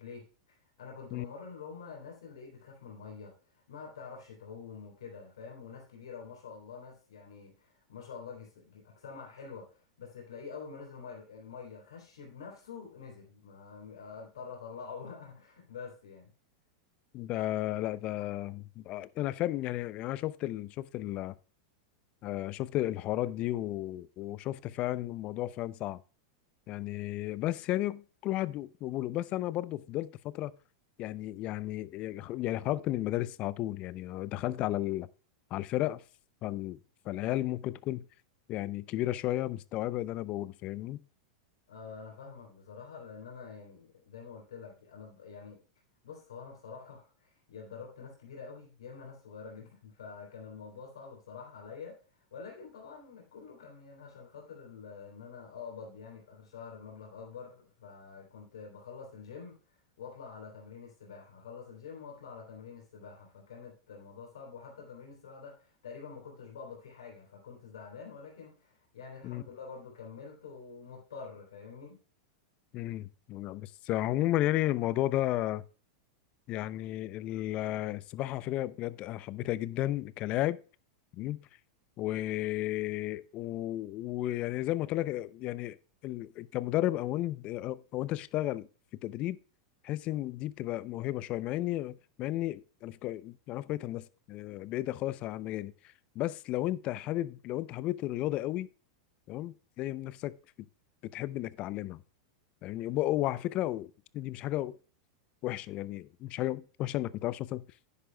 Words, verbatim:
ليه؟ انا كنت من مم. ورا اللي هم الناس اللي ايه بتخاف من الميه، ما بتعرفش تعوم وكده فاهم، وناس كبيره وما شاء الله ناس يعني ما شاء الله جس... اجسامها حلوه، بس تلاقيه اول ما نزل الميه الميه خش بنفسه نزل، ما اضطر اطلعه بقى. بس يعني. ده لا ده, ده انا فاهم يعني يعني انا شفت ال... شفت ال... آه، شفت الحوارات دي و... وشفت فعلا الموضوع فعلا صعب يعني. بس يعني كل واحد بيقوله، بس انا برضو فضلت فتره يعني يعني يعني خرجت من المدارس على طول، يعني دخلت على ال... على الفرق. فال... فالعيال ممكن تكون يعني كبيره شويه مستوعبه اللي انا بقوله، فاهمني؟ آه، انا فاهمك بصراحه، لان انا يعني زي ما قلت لك انا ب- يعني بص هو انا بصراحه يا ضربت ناس كبيره قوي يا اما ناس صغيره جدا فكان الموضوع صعب بصراحه عليا، ولكن طبعا كله كان يعني عشان خاطر ال- ان انا اقبض يعني في اخر الشهر مبلغ اكبر، فكنت بخلص الجيم واطلع على تمرين السباحه، اخلص الجيم واطلع على تمرين السباحه، فكانت الموضوع صعب، وحتى تمرين السباحه ده تقريبا ما كنتش بقبض فيه حاجه فكنت زعلان، ولكن يعني الحمد مم. لله برضو كملت ومضطر فاهمني. مم. بس عموما يعني الموضوع ده يعني ال- السباحة على فكرة بجد أنا حبيتها جدا كلاعب. مم. و... و... ويعني زي ما قلت لك يعني ال... كمدرب او انت او انت تشتغل في التدريب، تحس ان دي بتبقى موهبه شويه، مع اني مع اني انا في ك- يعني انا في كليه هندسه يعني بعيده خالص عن مجالي. بس لو انت حابب لو انت حبيت الرياضه قوي، تمام، تلاقي نفسك بت- بتحب انك تعلمها، فاهمني؟ وب- وعلى فكره دي مش حاجه وحشه، يعني مش حاجه وحشه انك ما تعرفش مثلا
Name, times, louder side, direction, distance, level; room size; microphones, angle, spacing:
voice 1, 0.0-3.3 3.7-16.3 41.7-45.6 46.0-52.0 52.3-72.0, left 5 dB, 80° left, 3.5 m, -47 dB
voice 2, 17.1-21.3 22.2-26.0 26.7-30.5 31.0-35.1 35.5-36.0 36.4-36.8 37.0-38.1 38.5-41.0 69.2-69.4 72.7-75.6 76.5-80.6 81.1-81.4 82.0-85.8 86.0-88.7 89.0-89.4 89.8-95.7 96.1-98.7 99.3-100.4 101.0-102.0 102.6-104.8 105.4-107.7, left 15 dB, 45° left, 0.6 m, -33 dB
11.0 x 10.0 x 2.3 m
hypercardioid pair, 105°, 3 cm